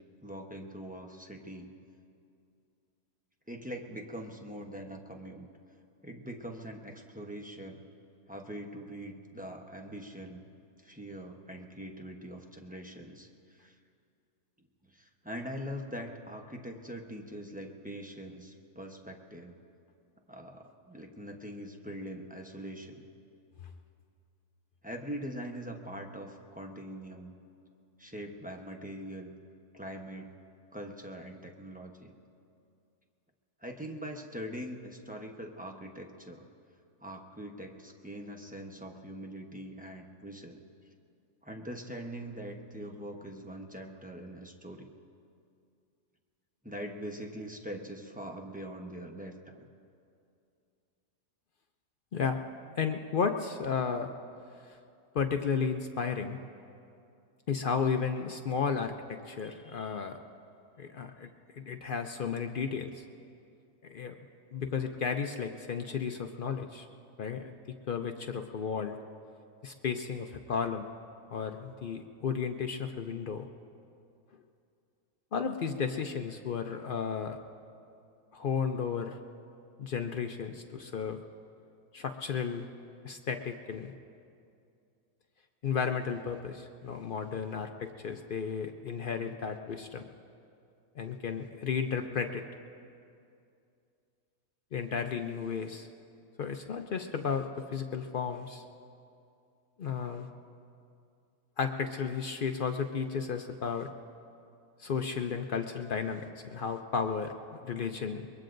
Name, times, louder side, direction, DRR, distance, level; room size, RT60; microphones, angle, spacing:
voice 1, 0.2-1.7 3.5-5.5 6.0-7.8 8.3-10.4 10.8-13.7 14.9-19.6 20.3-23.1 24.8-27.3 28.0-29.3 29.7-30.3 30.7-32.1 33.6-36.4 37.0-40.6 41.4-44.9 46.6-49.7, equal, 10° right, 1 dB, 0.7 m, -43 dB
voice 2, 52.8-54.1 54.6-54.8 55.1-56.4 57.5-60.2 60.8-61.3 61.6-63.0 63.8-64.1 64.5-66.9 67.2-67.6 67.9-69.0 69.6-70.9 71.3-73.5 75.3-77.4 78.3-79.2 79.8-81.2 81.9-82.7 83.0-83.9 85.6-90.1 91.0-92.4 94.7-95.9 96.4-98.6 99.8-100.3 101.6-103.9 104.8-108.3, left 6 dB, 75° left, 5 dB, 0.4 m, -33 dB
23.5 x 21.5 x 2.6 m, 2.5 s
omnidirectional pair, 1.7 m